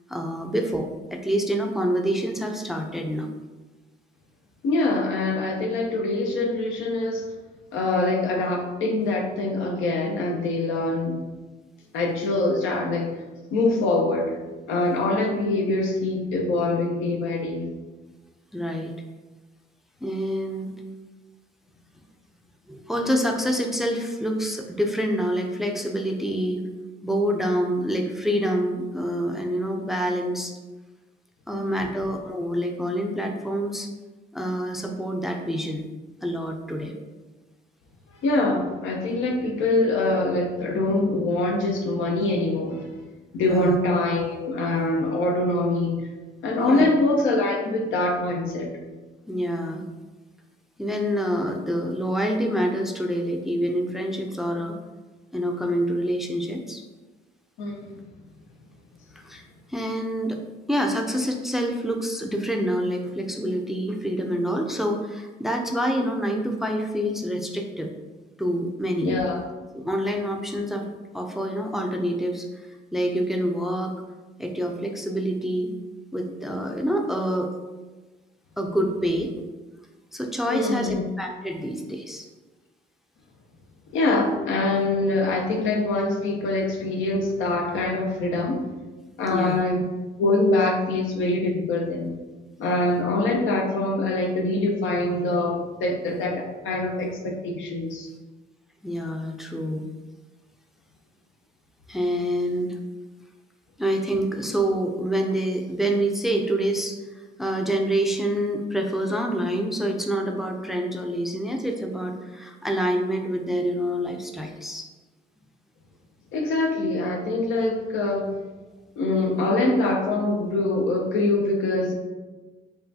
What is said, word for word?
uh, before. At least, you know, conversations have started now. Yeah, and I think like today's generation is uh, like adapting that thing again, and they learn adjust and like move forward. And online behaviors keep evolving day by day. Right. And also, success itself looks different now, like flexibility, boredom, like freedom, uh, and you know, balance uh, matter more. Like online platforms uh, support that vision a lot today. Yeah, I think like people uh, like don't want just money anymore. They Yeah, want time and autonomy, and yeah, online works align with that mindset. yeah. Even uh, the loyalty matters today, like even in friendships or uh, you know, coming to relationships. Mm. And yeah, success itself looks different now, like flexibility, freedom, and all. So that's why you know nine to five feels restrictive to many. Yeah, Online options are, offer you know alternatives, like you can work at your flexibility with uh, you know a, a good pay. So choice has hmm expanded these days. yeah, and uh, I think like once people experience that kind of freedom, Yeah. uh, going back feels very difficult then. And online platform uh, like redefine the that, that that kind of expectations. Yeah, true. And I think so. When they when we say today's uh, generation prefers online, so it's not about trends or laziness. It's about alignment with their you know lifestyles. Exactly, I think like uh, mm, online platform grew uh, grew because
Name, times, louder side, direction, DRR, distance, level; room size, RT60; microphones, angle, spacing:
voice 1, 0.1-3.3 18.5-18.9 20.0-20.7 22.7-26.6 27.0-30.5 31.5-33.9 34.3-35.9 36.2-36.9 43.4-43.8 46.6-46.9 49.3-49.8 50.8-54.8 55.3-56.8 59.2-59.4 59.7-60.4 60.7-67.9 68.4-69.1 69.7-70.9 71.1-72.5 72.9-73.9 74.4-75.7 76.1-77.5 78.6-79.5 80.1-82.3 89.3-89.6 98.8-99.9 101.9-102.8 103.8-107.0 107.4-114.9, equal, ahead, 2 dB, 0.5 m, -27 dB
voice 2, 4.6-7.2 7.7-11.2 11.9-13.1 13.5-14.4 14.7-17.7 31.5-31.8 38.2-42.9 43.3-46.0 46.4-48.7 57.6-58.0 69.0-69.4 80.5-81.0 83.9-88.6 89.2-89.8 90.2-92.1 92.6-98.1 116.3-118.3 119.0-121.9, left 2 dB, 85° left, 1 dB, 0.7 m, -24 dB
5.4 x 2.3 x 2.7 m, 1.2 s
cardioid pair, 90°, 20 cm